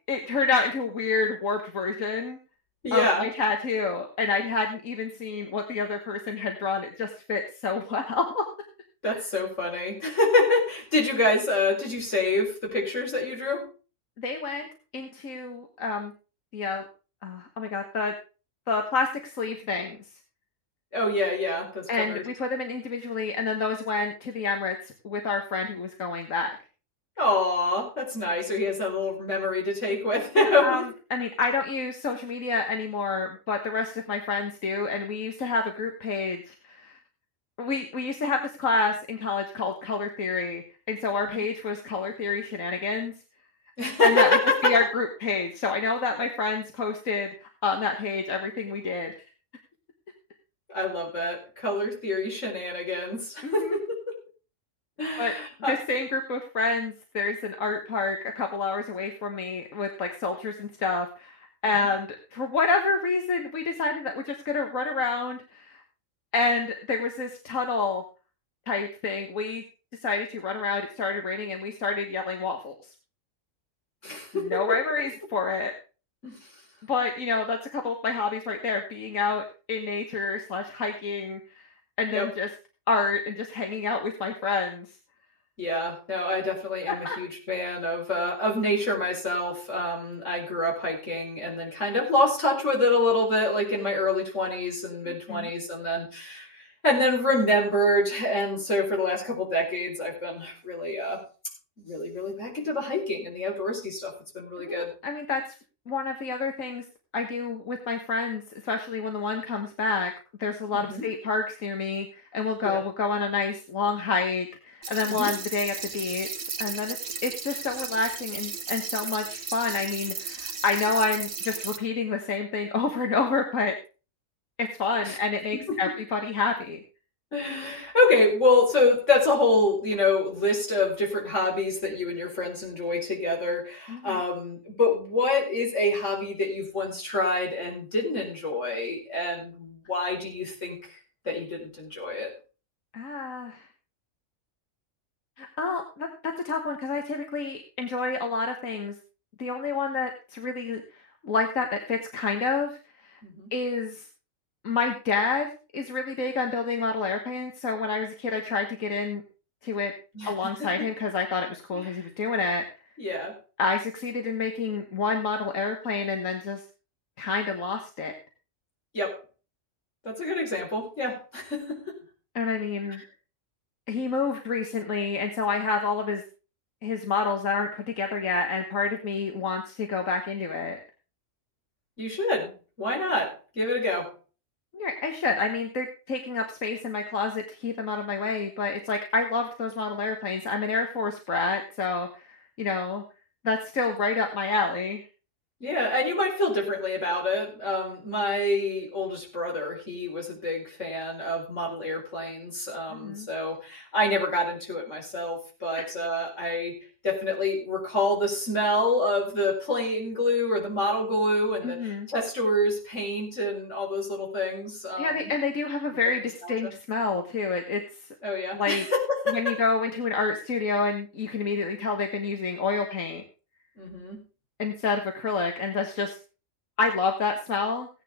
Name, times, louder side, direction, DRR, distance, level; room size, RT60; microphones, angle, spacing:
voice 1, 0.1-2.4 2.9-8.4 9.1-9.2 14.2-14.7 14.9-16.1 16.5-16.8 17.2-18.1 18.7-20.0 21.9-26.5 30.4-30.8 31.1-37.0 37.6-43.1 44.0-44.3 44.6-49.1 53.4-53.8 55.2-55.3 55.7-65.8 66.3-68.0 68.7-69.6 70.0-72.8 74.3-75.7 76.9-81.6 82.0-82.5 82.9-84.9 86.9-87.2 95.3-95.5 104.6-105.4 105.9-106.8 107.1-110.1 110.4-116.3 116.6-117.0 117.2-123.7 124.6-126.8 133.9-134.2 142.9-143.7 145.4-148.9 149.4-150.8 151.2-152.8 153.0-153.2 153.5-154.1 154.6-155.5 155.7-159.2 159.6-159.9 160.3-162.6 163.6-166.6 167.2-168.1 172.4-173.0 173.9-176.2 176.8-180.8 184.7-193.0 193.4-195.0 202.9-203.3 211.6-212.1 215.0-217.8 218.5-218.8 219.3-223.2 224.6-226.2 226.8-227.9, left 4 dB, 90° left, 4 dB, 1.7 m, -28 dB
voice 2, 2.8-3.3 9.0-13.7 20.9-22.2 27.2-30.9 41.3-41.5 43.8-44.7 46.1-46.2 50.7-54.1 55.0-55.8 61.8-61.9 74.0-74.6 76.2-76.4 82.1-82.3 85.6-101.2 101.8-104.9 110.7-111.1 112.6-112.8 115.1-115.3 125.1-125.2 125.7-125.9 127.3-140.8 141.3-142.3 153.2-153.5 160.1-160.3 160.6-160.8 161.7-162.0 163.0-163.3 168.9-169.2 170.1-172.0 182.0-182.5 182.8-184.1 195.6-206.8 207.0-215.1 216.4-216.7 218.2-219.5 223.8-224.2, left 2 dB, 65° left, -1 dB, 5.1 m, -26 dB
sound 1, 114.8-121.8, right 5 dB, 70° right, 1.8 m, -35 dB
16.5 x 10.0 x 3.5 m, 0.34 s
omnidirectional pair, 1.4 m